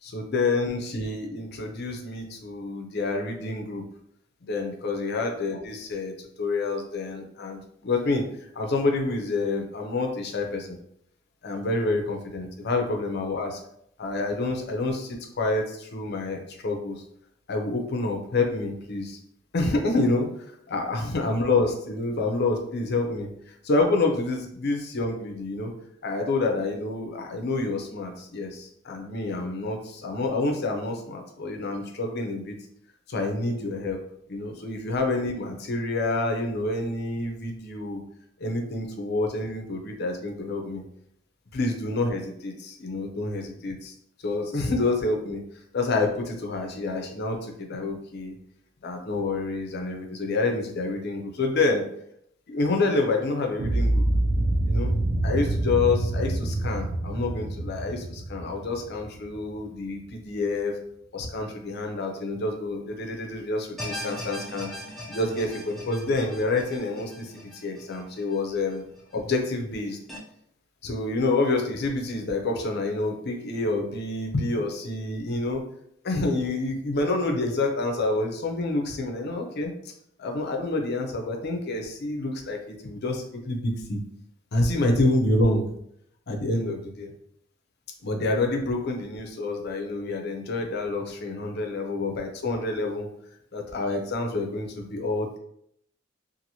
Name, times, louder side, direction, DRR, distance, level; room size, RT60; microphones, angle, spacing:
voice 1, 0.0-3.8 4.4-8.2 8.5-10.8 11.4-13.6 14.0-17.0 17.5-19.2 19.5-20.3 20.7-25.7 26.0-32.6 33.1-34.0 34.3-38.0 38.4-40.8 41.5-43.9 44.2-45.4 45.7-48.4 48.8-51.8 52.5-54.0 54.7-54.9 55.2-60.8 61.1-64.7 65.1-68.8 69.1-70.0 70.8-75.6 76.0-79.7 80.2-84.0 84.5-85.7 86.3-87.1 88.0-93.1 93.5-95.4, left 2 dB, 50° left, 3 dB, 0.5 m, -28 dB
sound 1, 53.6-59.6, right 1 dB, 85° right, 0.5 m, -26 dB
Horn Echo.L, 63.8-69.0 69.4-69.5 70.1-70.2, left 1 dB, ahead, 0.5 m, -39 dB
2.8 x 2.5 x 2.7 m, 0.72 s
head